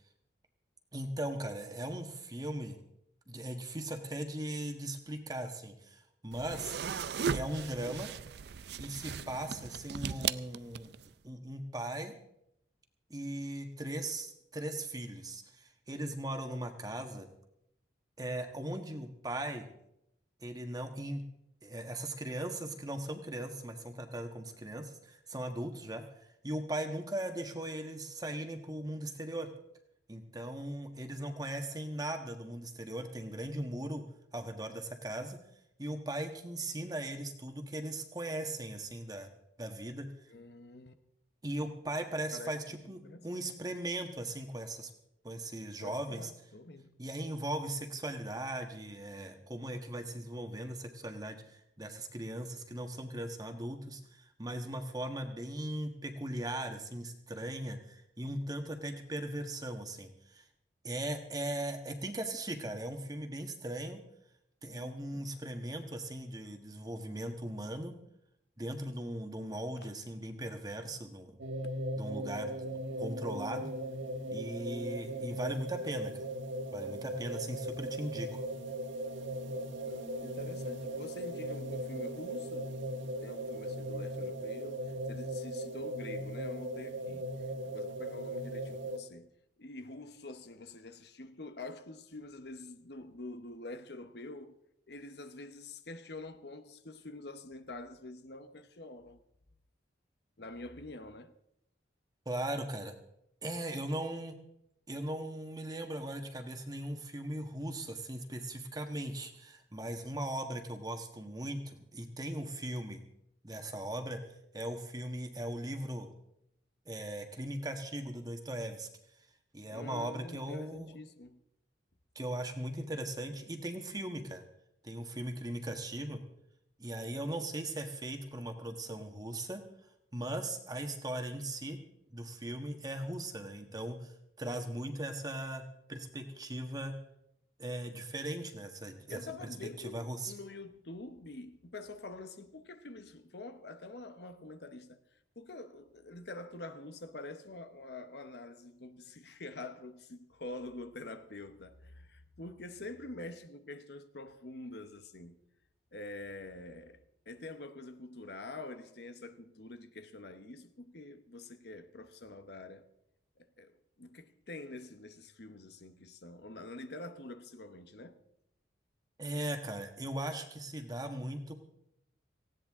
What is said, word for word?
Então, cara, é um filme. É difícil até de, de explicar, assim. Mas é um drama e se passa, assim, um, um, um pai e três, três filhos. Eles moram numa casa é, onde o pai, ele não. em- é, essas crianças que não são crianças, mas são tratadas como crianças, são adultos já. E o pai nunca deixou eles saírem para o mundo exterior. Então, eles não conhecem nada do mundo exterior, tem um grande muro ao redor dessa casa. E o pai que ensina a eles tudo que eles conhecem, assim, da, da vida. Hum, E o pai parece que faz parece tipo um um interessante. experimento assim com essas, com esses jovens, Aham, tô ouvindo. e aí envolve sexualidade, é, como é que vai se desenvolvendo a sexualidade dessas crianças que não são crianças, são adultos, mas uma forma bem peculiar, assim, estranha e um tanto até de perversão, assim. É, é, é- tem que assistir, cara. É um filme bem estranho. É um experimento assim de desenvolvimento humano dentro de um, de um molde assim bem perverso, no- de um lugar controlado e, e vale muito a pena, cara. Vale muito a pena, assim, super te indico. Ah, interessante. Você indica um filme russo? Tem algum filme assim do leste europeu? Você se citou o grego, né? Eu anotei aqui. Depois eu vou pegar o nome direitinho com você. E russo, assim, você já assistiu? Porque eu acho que os filmes, às vezes, do, do, do leste europeu, eles às vezes questionam pontos que os filmes ocidentais às vezes não questionam. Na minha opinião, né? Claro, cara. É, eu não, eu não me lembro agora de cabeça nenhum filme russo, assim, especificamente, mas uma obra que eu gosto muito, e tem um filme dessa obra, é o filme, é o livro é, Crime e Castigo, do Dostoiévski. E é uma obra que Hum, eu, interessantíssimo. que eu acho muito interessante. E tem um filme, cara. Tem um filme Crime e Castigo. E aí eu não sei se é feito por uma produção russa, mas a história em si do filme é russa, né? Então traz muito essa perspectiva é, diferente, né? Essa, Eu essa tava perspectiva vendo russa. no YouTube o pessoal falando assim, por que filmes. Foi uma- até uma, uma comentarista. Porque a literatura russa parece uma, uma- uma análise com psiquiatra, um psicólogo, ou terapeuta. Porque sempre mexe com questões profundas, assim. É, é, tem alguma coisa cultural? Eles têm essa cultura de questionar isso? Porque você que é profissional da área, o que, que tem nesse- nesses filmes, assim, que são. Na, na literatura, principalmente, né? É, cara, eu acho que se dá muito.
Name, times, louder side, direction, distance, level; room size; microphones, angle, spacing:
voice 1, 0.9-2.8 3.3-6.7 7.3-8.1 8.8-10.9 11.2-12.1 13.1-17.3 18.2-19.6 20.4-21.2 21.6-29.5 30.1-34.0 34.3-35.4 35.8-39.3 39.6-40.1 41.4-44.9 45.2-46.3 47.0-60.5 60.8-64.0 64.6-67.9 68.6-71.4 71.9-72.6 73.0-73.7 74.3-76.3 76.7-78.4 102.2-102.9 103.4-104.3 104.9-113.0 113.4-114.2 114.5-116.1 116.9-118.9 119.5-121.0 122.1-124.4 124.8-126.2 126.8-129.6 130.1-131.8 132.1-136.9 137.6-140.3 169.2-171.5, right 1 dB, 20° right, 1.5 m, -39 dB
sound 1, 6.3-11.1, right 7 dB, 60° right, 0.4 m, -37 dB
voice 2, 9.2-9.5 40.3-40.9 42.3-42.6 42.9-43.5 45.8-47.0 64.6-65.3 79.8-82.8 83.2-87.3 87.7-89.3 89.6-94.6 94.9-99.2 100.4-101.3 119.7-121.4 139.1-145.0 145.4-155.4 155.9-157.0 157.3-162.9 163.4-163.7 164.0-168.2, left 2 dB, 60° left, 0.9 m, -46 dB
sound 2, 71.4-89.0, right 1 dB, 90° right, 1.3 m, -38 dB
18.5 x 16.0 x 3.7 m
head